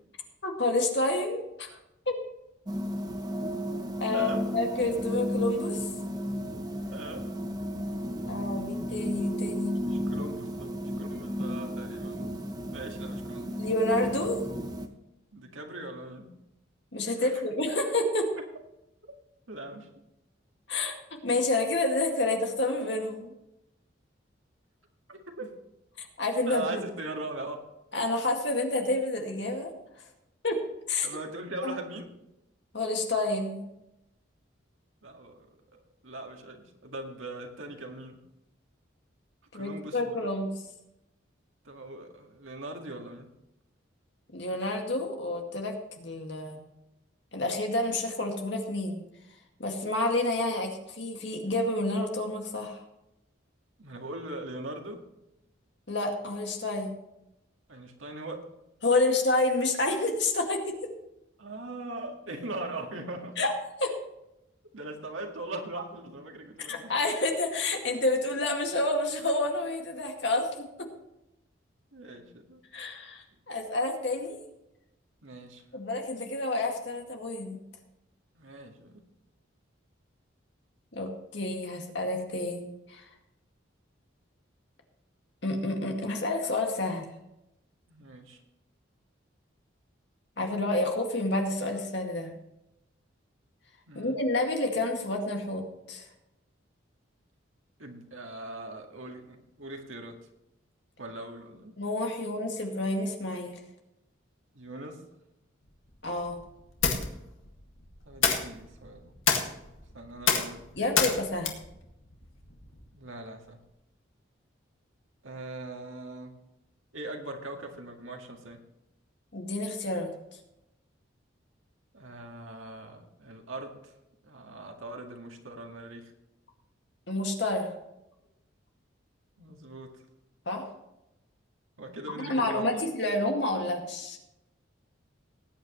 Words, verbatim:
Agora estou aí. É, aquele tuberculose. Ah, entendi, entendi. Leonardo DiCaprio ولا مش هتفرق. لا مش ماشي، انا كده اديتك ثلاثة، اختار من بينهم. عارف انت. لا عايز اختيار رابع اه. انا حاسه ان انت هتهبط الاجابه. طب ما تقول لي اول واحد مين؟ هولشتاين. لا لا مش عايش. طب التاني كان مين؟ كولومبوس. كريستوفر كولومبوس. طب هو ليوناردو ولا مين؟ ليوناردو. وقلت لك ال- الاخير ده انا مش فاكره قلت لك مين. بس ما علينا، يعني اكيد في في اجابه من اللي انا قلتهم لك صح. ما انا بقول ليوناردو. لا، هولشتاين. اينشتاين هو. هولشتاين مش اينشتاين. اه ايه نهار ابيض. ده انا استوعبت والله لوحدي، بس انا فاكر كنت بقول مين. عارف انت. انت بتقول لا مش هو مش هو، انا وهي ضحك اصلا. ماشي. اسالك تاني. ماشي. خد بالك انت كده واقع في ثلاثة بوينت. ماشي. اوكي، هسألك تاني. م- م- م. هسألك سؤال سهل. ماشي. عارف اللي هو ايه خوفي من بعد السؤال السهل ده. مين مم. النبي اللي كان في بطن الحوت؟ اد- آه، قولي قولي اختيارات ولا اقول ولا؟ نوح، يونس، ابراهيم، اسماعيل. يونس. اه. طب اديني سؤال. استنى انا يا رب يبقى سهل. لا لا صح. آه... ايه اكبر كوكب في المجموعة الشمسية؟ اديني اختيارات. آه... الارض، آه، عطارد، المشتري، المريخ. المشتري. مظبوط. صح. هو كده بينك انا انت معلوماتي في غلطان. العلوم ما اقولكش.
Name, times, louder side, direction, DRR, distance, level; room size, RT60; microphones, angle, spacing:
voice 1, 0.4-1.8 2.1-2.2 3.7-5.9 8.2-9.8 13.6-14.4 16.9-18.3 20.7-21.0 21.2-23.3 26.0-26.8 27.9-29.7 30.4-31.1 31.6-31.8 32.7-33.6 39.5-40.5 44.3-46.6 47.3-49.0 49.6-52.8 55.9-57.0 58.8-60.9 63.4-63.5 63.8-63.9 66.7-70.6 72.7-74.4 75.7-77.6 80.9-83.1 85.4-87.1 90.4-92.3 93.9-96.1 101.8-103.6 106.0-106.4 110.8-111.5 119.3-120.1 127.1-127.7 130.5-130.7 132.2-134.2, left 2 dB, 60° left, 2 dB, 2.1 m, -29 dB
sound 1, 2.7-14.9, equal, 20° right, 0.8 m, -33 dB
voice 2, 4.1-4.5 6.9-7.3 9.8-12.5 12.7-13.5 15.3-16.3 17.2-17.4 18.3-18.4 19.5-19.9 25.1-25.6 26.5-27.7 31.0-32.1 35.0-35.5 35.7-38.2 39.5-40.3 41.6-43.3 53.8-55.1 57.7-58.5 61.4-63.4 64.7-66.9 71.9-72.6 75.2-75.6 78.3-79.0 87.9-88.4 93.9-94.2 97.8-100.2 101.0-101.8 104.5-105.0 108.0-109.1 109.9-110.7 112.9-113.6 115.2-116.4 116.9-118.6 121.9-123.9 124.2-126.1 129.4-130.0 131.8-132.9, right 2 dB, 85° right, 3 dB, 2.0 m, -40 dB
sound 2, 105.6-112.9, left 6 dB, 90° left, 1.9 m, -31 dB
19.5 x 9.0 x 3.2 m, 0.88 s
head